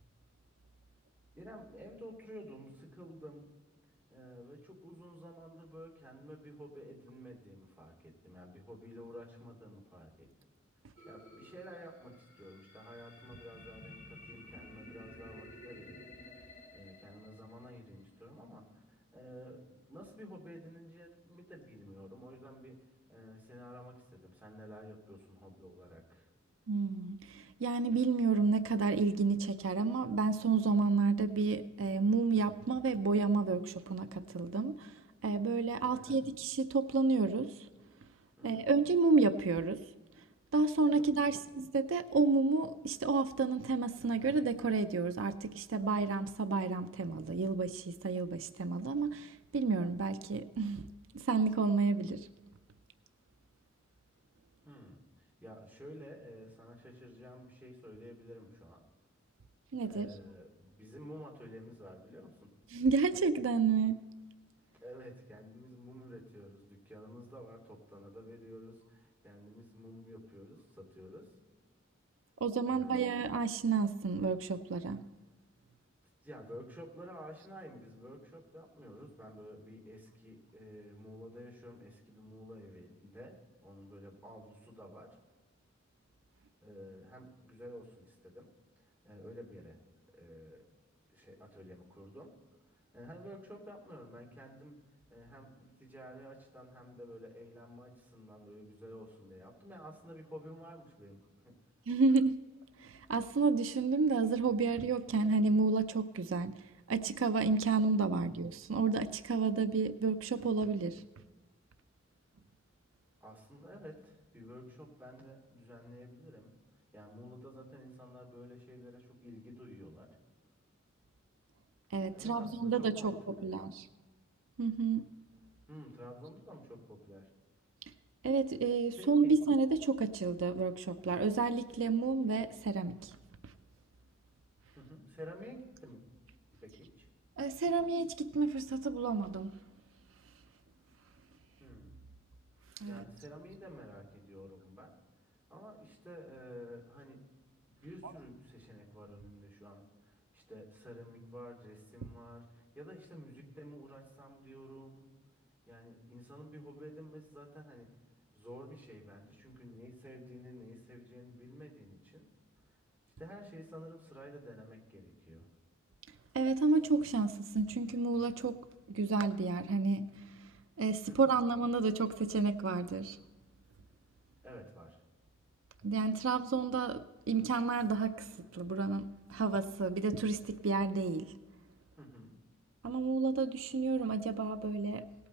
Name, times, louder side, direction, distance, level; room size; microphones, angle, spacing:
voice 1, 1.3-3.5 4.1-10.3 11.0-16.1 16.4-22.8 23.1-26.3 35.9-36.2 38.4-38.7 41.2-41.4 54.6-58.8 59.9-62.5 64.8-71.3 72.6-73.0 76.2-85.2 86.6-88.5 89.0-89.8 90.1-90.6 91.1-92.3 92.9-94.8 95.1-101.5 108.1-108.5 111.1-111.2 113.2-116.5 116.9-120.1 122.1-123.7 125.7-127.3 128.9-129.3 134.8-136.0 136.5-137.1 137.7-137.9 141.6-142.0 142.9-144.9 145.5-147.2 147.8-155.1 155.7-157.9 158.3-162.3 163.2-165.5 171.1-171.4 174.4-175.0 182.0-182.4, equal, 10° right, 2.9 m, -51 dB
sound 1, 11.0-18.0, left 1 dB, 45° left, 2.6 m, -54 dB
voice 2, 26.7-37.5 38.4-39.8 40.5-50.8 51.1-52.3 59.7-60.1 62.7-64.0 72.4-75.0 101.9-102.4 102.8-106.5 106.9-111.0 121.9-123.2 123.4-123.9 124.6-125.1 128.2-133.2 137.4-139.5 142.8-143.0 166.3-168.6 168.9-170.1 170.8-173.2 175.8-181.3 182.8-185.0, right 4 dB, 80° right, 0.5 m, -31 dB
18.0 x 8.7 x 4.1 m
head